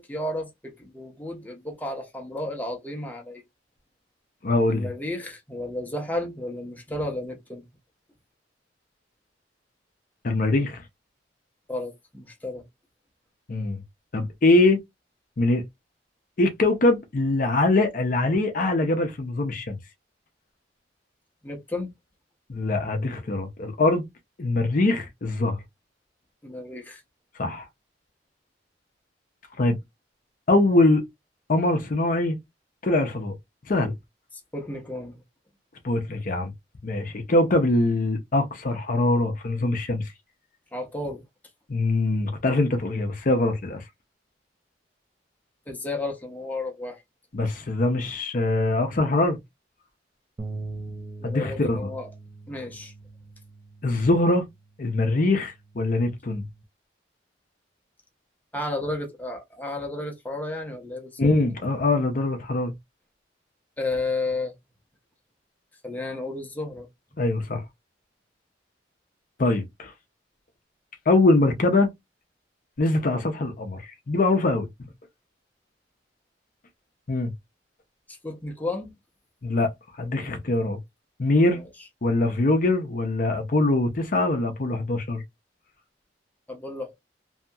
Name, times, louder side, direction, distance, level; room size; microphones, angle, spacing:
voice 1, 0.0-3.4 4.7-7.6 11.7-12.6 21.4-21.9 26.4-27.0 34.3-35.2 40.7-41.2 45.7-47.0 51.2-52.1 52.5-52.9 58.5-61.3 63.8-64.5 65.8-66.9 78.1-78.9 81.5-81.6 86.5-86.9, left 2 dB, 10° left, 0.7 m, -32 dB
voice 2, 4.4-4.9 10.2-10.8 13.5-13.8 14.1-14.8 15.4-15.6 16.4-19.8 22.5-24.1 24.4-25.6 27.4-27.6 29.6-29.8 30.5-31.0 31.5-32.4 32.8-33.3 33.7-33.9 35.8-36.5 36.8-40.1 41.7-43.8 47.3-49.4 51.2-51.9 53.8-54.5 54.8-56.4 61.2-62.7 67.2-67.6 69.4-69.9 71.1-71.9 72.8-74.9 77.1-77.3 79.4-79.7 80.0-80.8 81.2-81.6 82.0-85.2, left 2 dB, 45° left, 0.6 m, -23 dB
sound 1, 50.4-56.6, right 3 dB, 20° right, 0.3 m, -42 dB
2.7 x 2.7 x 2.3 m
head